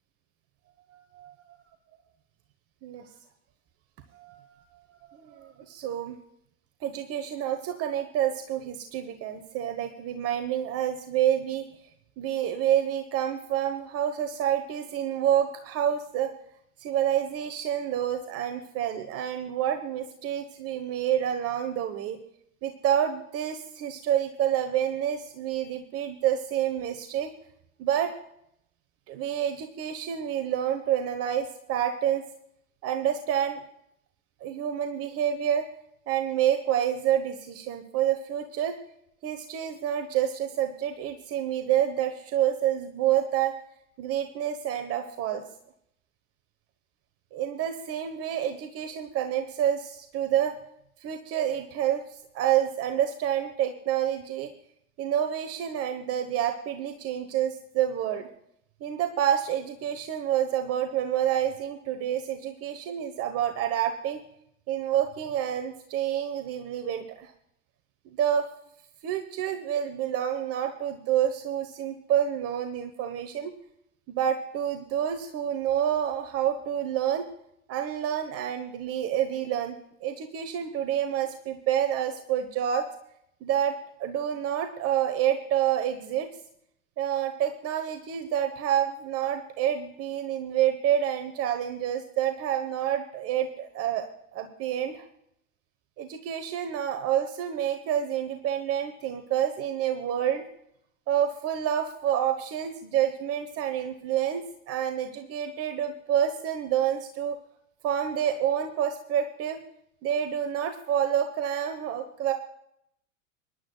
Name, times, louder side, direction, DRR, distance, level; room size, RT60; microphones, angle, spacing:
voice 1, 4.1-4.6 5.0-6.1 6.8-11.7 12.2-16.3 16.8-22.2 22.6-27.3 27.8-28.1 29.1-32.2 32.8-33.6 34.4-35.7 36.1-38.8 39.2-43.5 44.0-45.4 47.3-50.5 51.0-52.0 52.3-54.5 55.0-58.3 58.8-64.2 64.7-67.3 68.2-68.5 69.0-73.5 74.1-77.3 77.7-82.9 83.4-83.7 84.0-86.3 87.0-95.0 96.0-100.5 101.1-107.4 107.8-109.6 110.0-112.3, right 10 dB, 35° right, 7 dB, 1.1 m, -28 dB
24.5 x 11.0 x 2.3 m, 0.72 s
figure-of-eight pair, 90°, 40 cm